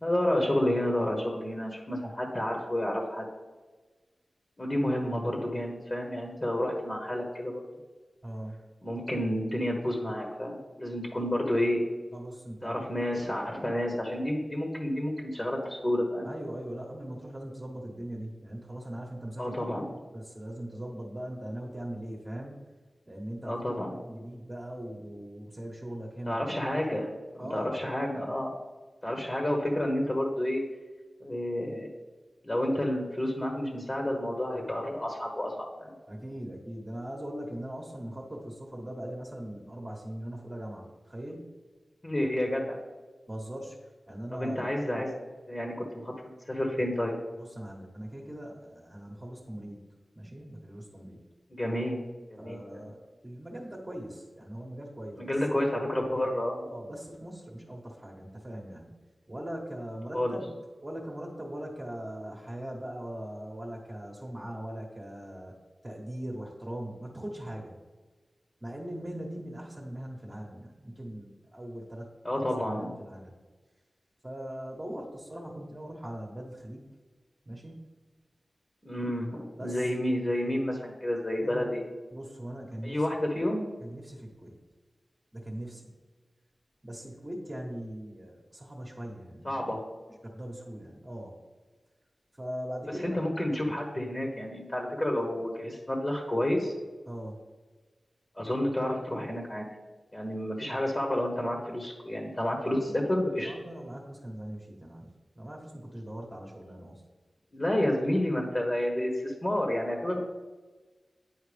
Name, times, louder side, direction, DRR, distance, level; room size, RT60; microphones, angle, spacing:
voice 1, 0.0-3.3 4.6-7.6 8.8-11.8 12.6-16.3 19.4-19.9 23.4-24.0 26.3-28.5 29.0-30.6 31.2-31.9 32.4-35.9 42.0-42.8 44.3-45.1 45.5-46.1 46.5-47.2 51.5-52.0 52.3-52.8 55.2-56.6 60.1-60.4 72.2-73.0 78.8-81.9 82.8-83.6 89.4-89.8 93.0-96.7 98.4-99.7 100.1-103.5 107.5-110.2, left 1 dB, 25° left, 0 dB, 1.2 m, -30 dB
voice 2, 8.2-8.6 12.1-13.3 16.2-22.5 23.1-23.5 23.9-26.8 27.4-27.8 36.1-41.4 43.3-43.8 44.1-44.7 47.4-49.8 50.2-51.2 52.4-53.0 53.2-55.4 56.6-58.9 59.3-60.5 60.8-65.5 65.8-67.7 68.6-72.1 72.6-73.3 74.2-76.9 77.5-77.8 79.6-79.8 81.4-81.6 82.1-83.0 83.8-84.6 85.3-85.9 86.8-89.6 90.3-91.3 92.4-93.2 97.1-97.4 102.7-103.1 103.4-105.1 105.4-107.0, right 1 dB, 25° right, -2 dB, 1.3 m, -40 dB
9.6 x 4.4 x 3.4 m, 1.3 s
wide cardioid pair, 75°, 0 cm